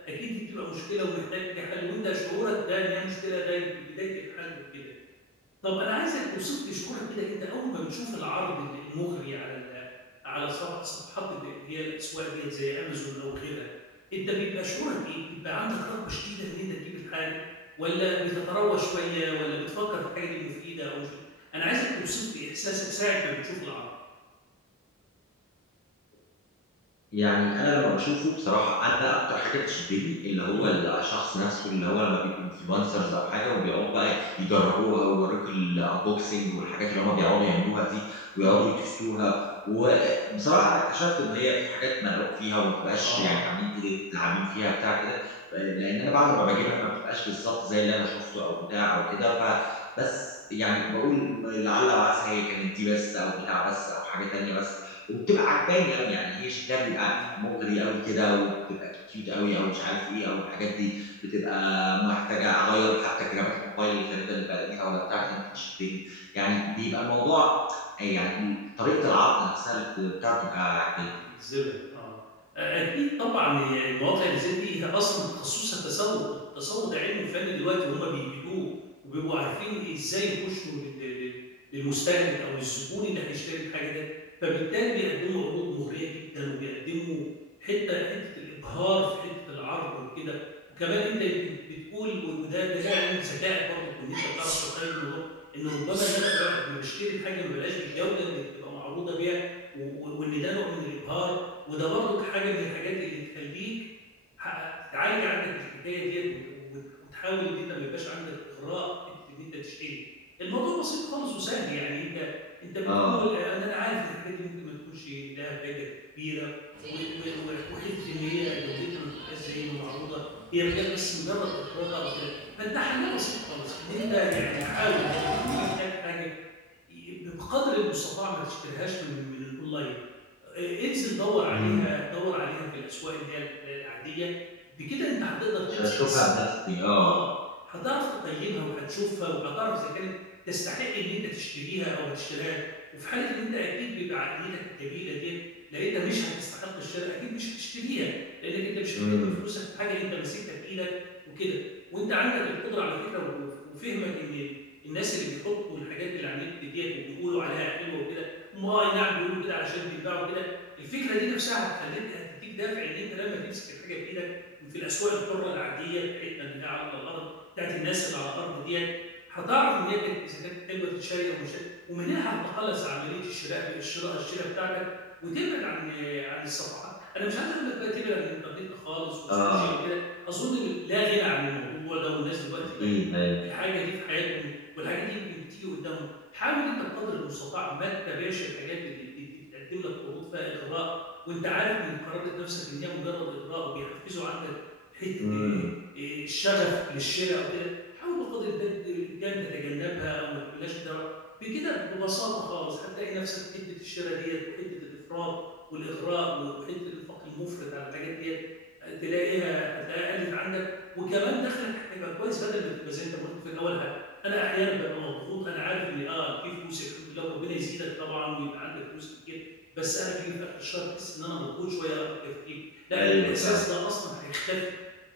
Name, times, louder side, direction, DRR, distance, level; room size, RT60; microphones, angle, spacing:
voice 1, 0.0-4.8 5.6-9.8 10.2-13.6 14.1-17.4 17.8-21.1 21.5-23.9 30.5-30.7 38.4-38.7 43.0-43.4 57.1-57.3 65.2-65.3 71.4-72.1 72.5-78.7 79.0-81.3 81.7-84.0 84.4-87.2 87.6-90.3 90.8-95.2 95.5-99.4 99.7-101.3 101.7-103.7 104.4-108.9 109.3-110.0 110.4-112.3 112.6-115.8 116.2-116.5 116.8-120.2 120.5-122.3 122.6-126.3 126.9-130.0 130.4-134.3 134.8-136.2 137.0-137.2 137.7-140.1 140.5-142.6 142.9-145.3 145.7-148.1 148.4-150.9 151.4-151.6 151.9-154.5 154.8-158.2 158.5-160.4 160.8-164.3 164.7-167.2 167.6-168.8 169.3-170.4 170.6-171.6 171.9-174.8 175.2-176.9 177.1-180.0 180.2-182.9 183.4-184.5 184.7-186.0 186.3-190.9 191.2-194.5 194.9-195.6 195.9-197.7 197.9-201.0 201.4-204.6 204.8-205.3 205.7-208.3 208.8-210.6 210.9-213.9 214.2-219.3 219.7-222.1 222.4-222.6 222.9-224.6, equal, 90° left, -8 dB, 1.3 m, -31 dB
voice 2, 27.1-71.1 112.9-113.2 131.5-131.9 135.8-137.2 149.0-149.4 179.3-179.7 182.8-183.4 195.2-195.7 222.9-223.7, left 1 dB, 45° left, -5 dB, 0.4 m, -27 dB
Sneeze, 92.8-93.1 94.1-95.0 95.6-96.6 97.8-98.0, equal, 65° right, 1.1 m, -31 dB
sound 1, 116.7-125.7, right 1 dB, 40° right, 0.4 m, -38 dB
3.3 x 2.9 x 2.5 m, 1.2 s
head